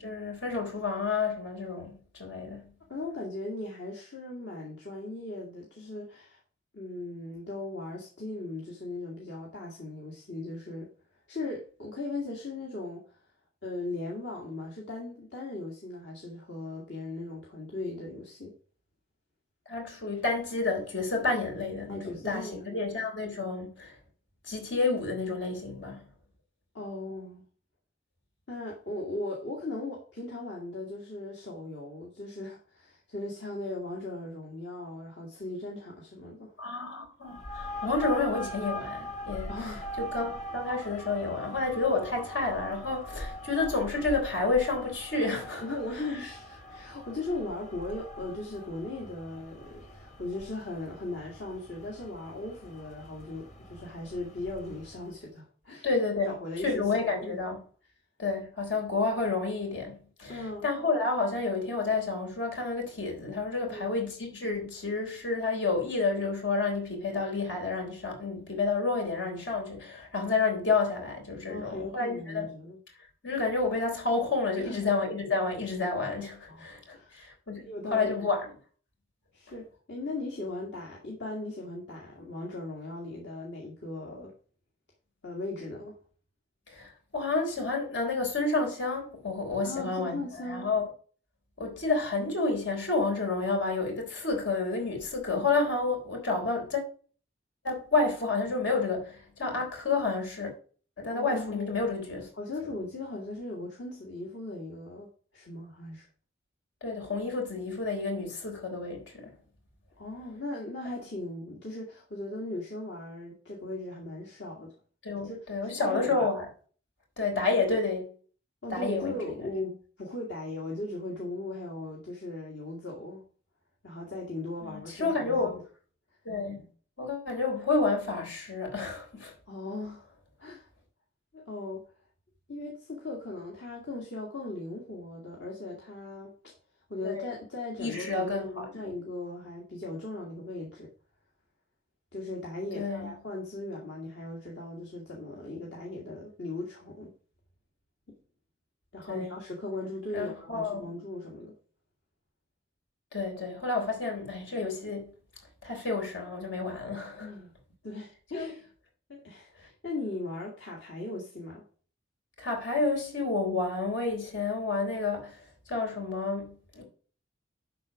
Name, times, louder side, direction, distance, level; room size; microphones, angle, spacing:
voice 1, 0.0-2.7 19.7-23.9 24.4-26.0 36.6-39.5 40.0-46.2 55.8-56.3 56.6-57.6 58.2-72.5 73.2-78.5 86.7-90.9 91.6-96.9 97.6-100.5 101.0-102.3 106.8-109.4 115.0-116.5 117.2-118.1 118.7-119.5 124.6-125.6 126.3-126.6 127.0-129.3 137.0-137.3 137.8-138.9 142.7-143.1 149.1-149.3 150.1-150.9 153.1-155.1 155.6-157.3 158.3-158.5 162.4-165.4 165.7-166.8, left 3 dB, 85° left, 3.5 m, -30 dB
voice 2, 2.9-6.4 6.7-10.9 11.3-13.2 13.6-18.5 21.9-22.8 26.7-27.4 28.5-36.5 39.5-39.9 45.6-55.9 56.2-56.8 57.2-57.4 60.3-60.7 63.7-64.0 71.5-72.8 74.6-74.9 76.5-76.6 76.9-77.2 77.7-78.1 79.3-84.3 85.2-86.0 89.6-90.7 101.1-101.7 102.3-106.1 110.0-114.7 115.2-116.3 118.6-123.2 123.8-125.5 129.5-130.1 130.4-130.7 131.3-131.8 132.5-136.5 136.9-140.9 142.1-147.1 148.9-151.5 157.1-157.5 157.8-158.7 159.1-161.6, left 2 dB, 70° left, 1.9 m, -38 dB
sound 1, 37.2-55.1, left 1 dB, 40° left, 1.5 m, -42 dB
11.5 x 4.1 x 4.8 m
head